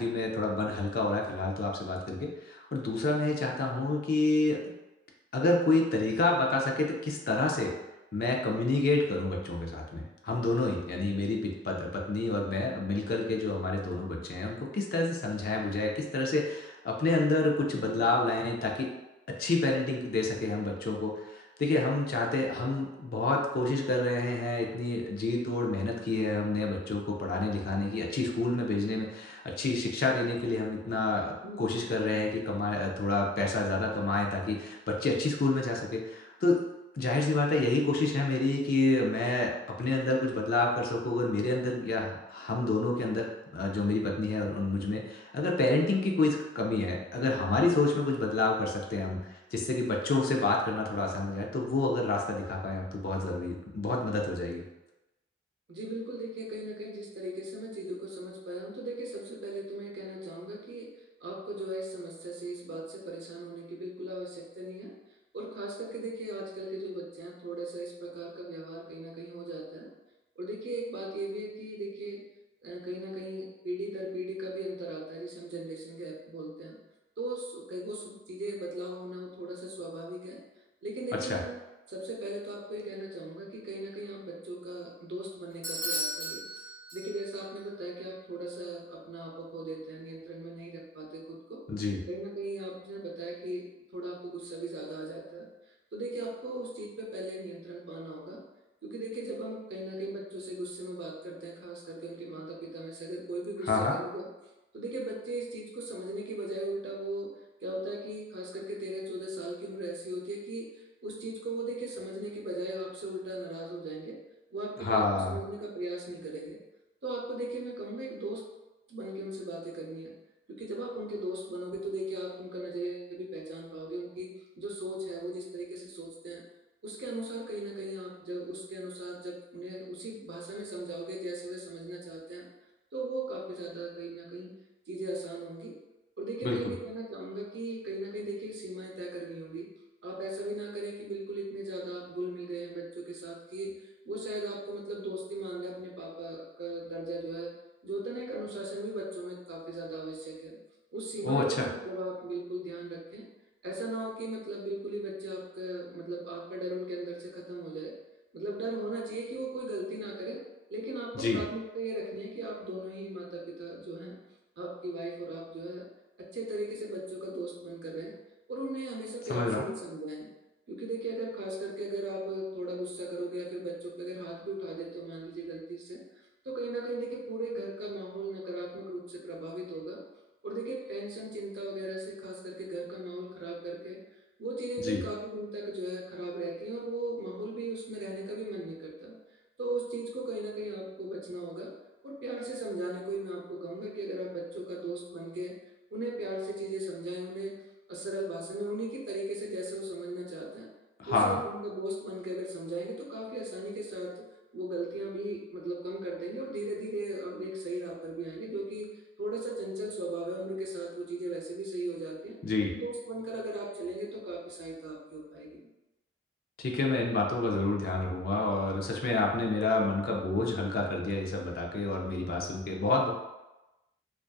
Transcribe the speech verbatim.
में थोड़ा मन हल्का हो रहा है फिलहाल तो आपसे बात करके। और दूसरा मैं ये चाहता हूँ कि अगर कोई तरीका आप बता सकें तो किस तरह से मैं कम्युनिकेट करूँ बच्चों के साथ में? हम दोनों ही यानी मेरी पि पत पत्नी और मैं मिलकर के जो हमारे दोनों बच्चे हैं उनको किस तरह से समझाएँ-बुझाएँ, किस तरह से अपने अंदर कुछ बदलाव लाएँ ताकि अच्छी पैरेंटिंग दे सकें हम बच्चों को। देखिए हम चाहते हम बहुत कोशिश कर रहे हैं, इतनी जी-तोड़ मेहनत की है हमने बच्चों को पढ़ाने-लिखाने की, अच्छी स्कूल में भेजने में, अच्छी शिक्षा देने के लिए हम इतना कोशिश कर रहे हैं कि कमाएँ थोड़ा पैसा ज़्यादा कमाएँ ताकि बच्चे अच्छी स्कूल में जा सकें। तो ज़ाहिर-सी बात है यही कोशिश है मेरी कि मैं अपने अंदर कुछ बदलाव कर सकूँ अगर मेरे अंदर या हम दोनों के अंदर अ, जो मेरी पत्नी है और मुझ में अगर पेरेंटिंग की कोई कमी है, अगर हमारी सोच में कुछ बदलाव कर सकते हैं हम, जिससे कि बच्चों से बात करना थोड़ा आसान हो जाए, तो वो अगर रास्ता दिखा पाएँ आप तो बहुत ज़रूरी बहुत मदद हो जाएगी। जी, बिल्कुल देखिए, कहीं न कहीं जिस तरीके से मैं चीज़ों को समझ पाया हूँ, तो देखिए सबसे पहले तो मैं ये कहना चाहूँगा कि आपको जो है इस समस्या से, इस बात से परेशान होने की बिल्कुल आवश्यकता नहीं है। और ख़ास करके देखिए आजकल के जो बच्चे हैं, थोड़ा-सा इस प्रकार का व्यवहार कहीं न कहीं हो जाता है। और देखिए एक बात ये भी है कि देखिए अ, कहीं न कहीं पीढ़ी दर पीढ़ी का भी अंतर आता है, जिसे हम जनरेशन गैप बोलते हैं। तो सु कई वो सु चीज़ें बदलाव होना वो थोड़ा-सा स्वाभाविक है। लेकिन देखिए अच्छा, मैं सबसे पहले तो आपको ये कहना चाहूँगा कि कहीं न कहीं आप बच्चों का दोस्त बनने का प्रयास करिए। देखिए, जैसा आपने बताया कि आप थोड़ा-सा अपना आपा खो देते हैं, नियंत्रण में नहीं रख पाते खुद को। जी। कहीं न कहीं आपने बताया कि थोड़ा आपको गुस्सा भी ज़्यादा आ जाता है। तो देखिए, आपको उस चीज़ पे पहले नियंत्रण पाना होगा, क्योंकि देखिए जब हम कहीं न कहीं बच्चों से गुस्से में बात करते हैं, ख़ास करके उनके माता-पिता में से अगर कोई भी हाँ, गुस्सा हाँ। करेगा, तो देखिए बच्चे इस चीज़ को समझने की बजाय उल्टा वो क्या होता है कि ख़ास करके तेरह चौदह साल की उम्र ऐसी होती है कि उस चीज़ को वो देखिए समझने की बजाय आपसे उल्टा नाराज़ हो जाएँगे। वो आपकी बात को हाँ, समझने का प्रयास नहीं करेंगे। तो आपको देखिए मैं कहूँगा एक दोस्त बन के उनसे बातें करनी है। क्योंकि जब आप उनके दोस्त बनोगे तो देखिए आप उनका नज़रिया भी पहचान पाओगे, उनकी जो सोच है, वो जिस तरीके से सोचते हैं, उसके अनुसार कहीं न कहीं आप जब उसके अनुसार जब उन्हें उसी भाषा में समझाओगे जैसे वे समझना चाहते हैं, तो वो काफ़ी ज़्यादा कहीं न कहीं चीज़ें आसान होंगी। और देखिए मैं ये भी बिल्कुल। कहना चाहूँगा कि कहीं न कहीं देखिए सीमाएँ तय करनी होंगी। आप ऐसा भी ना करें कि बिल्कुल इतने ज़्यादा आप घुल-मिल गए हैं बच्चों के साथ कि वो शायद आपको मतलब दोस्ती मान लें, अपने पापा का दर्जा जो है, जो होता है ना एक अनुशासन भी बच्चों में काफ़ी ज़्यादा आवश्यक है। उस सीमा ओह! का अच्छा। मतलब आप बिल्कुल ध्यान रखें। ऐसा ना हो कि मतलब बिल्कुल ही बच्चे आपका मतलब आपका डर उनके अंदर से खत्म हो जाए। मतलब डर होना चाहिए कि वो कोई गलती ना करे, लेकिन आपको जी। प्राथमिकता ये रखनी है कि आप दोनों ही माता-पिता जो हैं, आपकी वाइफ़ और आप जो है, अच्छे तरीके से बच्चों का दोस्त बनकर रहें और उन्हें हमेशा प्यार समझ रहा से ही हूँ। समझाएँ। क्योंकि देखिए अगर ख़ास करके अगर आप थोड़ा गुस्सा करोगे या फिर बच्चों पे अगर हाथ भी उठा देते हो मान लीजिए गलती से, तो कहीं न कहीं देखिए पूरे घर का माहौल नकारात्मक रूप से प्रभावित होगा। और देखिए टेंशन, चिंता वग़ैरह से ख़ास करके घर का माहौल ख़राब करके, वो चीज़ें भी जी। काफ़ी दिन तक जो है ख़राब रहती हैं और वो माहौल भी उसमें रहने का भी मन नहीं करता। तो उस चीज़ को कहीं न कहीं आपको बचना होगा और प्यार से समझाने को ही मैं आपको कहूँगा कि अगर आप बच्चों का दोस्त बन के उन्हें प्यार से चीज़ें समझाएँ, उन्हें अ, सरल भाषा में उन्हीं की तरीके से जैसे वो समझना चाहते हैं, उसे आप हाँ, उनका दोस्त बन के अगर समझाएँगे तो काफ़ी आसानी के साथ वो गलतियाँ भी मतलब कम कर देंगे और धीरे-धीरे अब एक सही राह पर भी आएँगे, जो कि थोड़ा-सा चंचल स्वभाव है, उम्र के साथ वो चीज़ें वैसे भी सही हो जाती हैं। जी। तो दोस्त बनकर अगर आप चलेंगे तो काफ़ी सहायता आपकी हो पाएगी। ठीक है, मैं इन बातों का ज़रूर ध्यान रखूँगा और सच में आपने मेरा मन का बोझ हल्का कर दिया ये सब बता के और मेरी बात सुन के। बहुत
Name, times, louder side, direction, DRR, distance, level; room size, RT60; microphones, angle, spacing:
voice 1, 0.0-4.6 5.3-7.7 8.1-18.9 19.3-36.6 36.9-49.2 49.5-54.6 81.1-81.4 91.7-92.0 103.7-103.9 114.8-115.3 136.4-136.6 151.2-151.7 161.1-161.4 169.3-169.6 184.8-185.0 201.0-201.4 212.4-212.7 216.6-223.1, left 2 dB, 55° left, 1 dB, 0.4 m, -29 dB
voice 2, 17.9-18.2 31.4-31.9 32.1-32.2 55.7-60.9 61.2-64.9 65.3-69.9 70.4-72.2 72.6-76.8 77.2-80.4 80.8-81.6 81.9-86.4 86.9-91.6 92.1-93.6 93.9-95.4 95.9-98.4 98.8-104.3 104.7-107.3 107.6-110.7 111.0-114.2 114.5-116.6 117.0-118.4 118.9-120.1 120.6-126.4 126.8-132.5 132.9-134.5 134.9-135.7 136.2-139.7 140.0-143.7 144.0-147.5 147.8-150.6 150.9-153.3 153.6-157.9 158.3-160.4 160.7-164.2 164.6-165.8 166.2-168.1 168.5-170.3 170.7-176.0 176.4-180.0 180.4-184.0 184.4-189.1 189.6-191.7 192.0-195.5 195.9-197.5 197.9-200.7 201.1-204.2 204.5-208.9 209.2-212.4 212.7-215.6, right 1 dB, 75° right, -1 dB, 0.6 m, -38 dB
Bell / Doorbell, 85.6-87.5, right 1 dB, 15° left, 1.2 m, -35 dB
2.5 x 2.3 x 2.2 m, 0.99 s
head